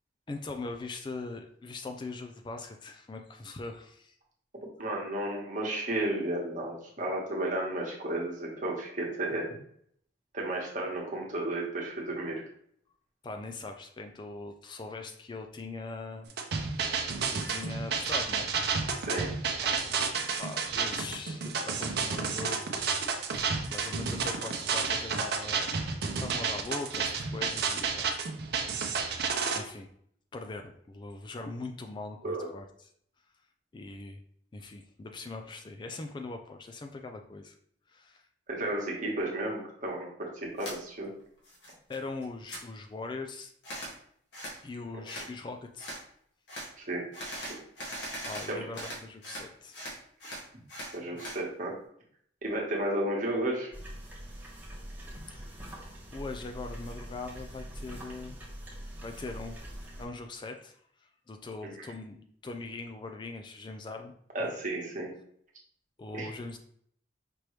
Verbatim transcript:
Então, meu, viste, viste ontem o jogo de basquete? Como é que começou? Mano, não, não cheguei a ver, não. Estava a trabalhar numas coisas, então fiquei até, até mais tarde no computador e depois fui dormir. Pá, nem sabes, bem, tu, tu soubeste que eu tinha, tinha apostado, né? Sim. Pá, eles, eles estavam no jogo, mais ou menos até quarto quarto até estavam estavam a dar louco, essas coisas, e pá, enfim, perderam. Jogaram muito mal no quarto quarto. E, enfim, ainda por cima apostei. É sempre quando eu aposto, é sempre aquela coisa. Então as equipas mesmo que estão a participar desse jogo. Eram os, os Warriors e os, e os Rockets. Sim. Ah, e Então, agora vai ser o jogo sete. é o jogo sete, não é? E vai ter mais algum jogo hoje? Hoje, agora de madrugada, vai ter, vai ter um, é um jogo sete do teu, do teu, do teu amiguinho, o Barbinhas, James Harden. Ah, sim, sim. O James,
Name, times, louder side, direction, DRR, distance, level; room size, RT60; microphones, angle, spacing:
voice 1, 0.3-4.1 13.2-16.3 17.3-18.5 20.4-22.6 23.0-25.8 26.2-28.1 29.5-29.9 30.3-32.6 33.7-34.2 34.5-37.5 37.9-38.3 41.9-43.5 44.6-45.9 48.2-49.8 56.1-58.4 59.0-59.6 60.0-60.8 61.3-64.1 64.4-64.5 66.0-66.6, left 3 dB, 25° left, 5 dB, 0.3 m, -41 dB
voice 2, 4.8-9.5 10.3-12.4 19.0-19.3 19.6-19.8 32.2-32.5 38.5-41.1 44.9-45.2 46.8-47.0 47.5-47.6 48.5-48.6 50.9-51.7 52.4-53.7 61.6-61.9 64.3-65.1 66.1-66.3, right 1 dB, 45° right, -2 dB, 1.3 m, -33 dB
sound 1, 16.3-29.6, right 5 dB, 60° right, 0.6 m, -31 dB
sound 2, 40.6-40.8 41.2-42.0 42.2-42.6 43.6-43.9 44.3-44.6 45.0-45.3 45.8-46.0 46.5-46.7 47.1-49.5 49.7-51.4, equal, 75° left, 1.6 m, -40 dB
sound 3, 53.7-60.1, equal, 10° right, 1.1 m, -43 dB
5.2 x 3.0 x 3.2 m, 0.65 s
head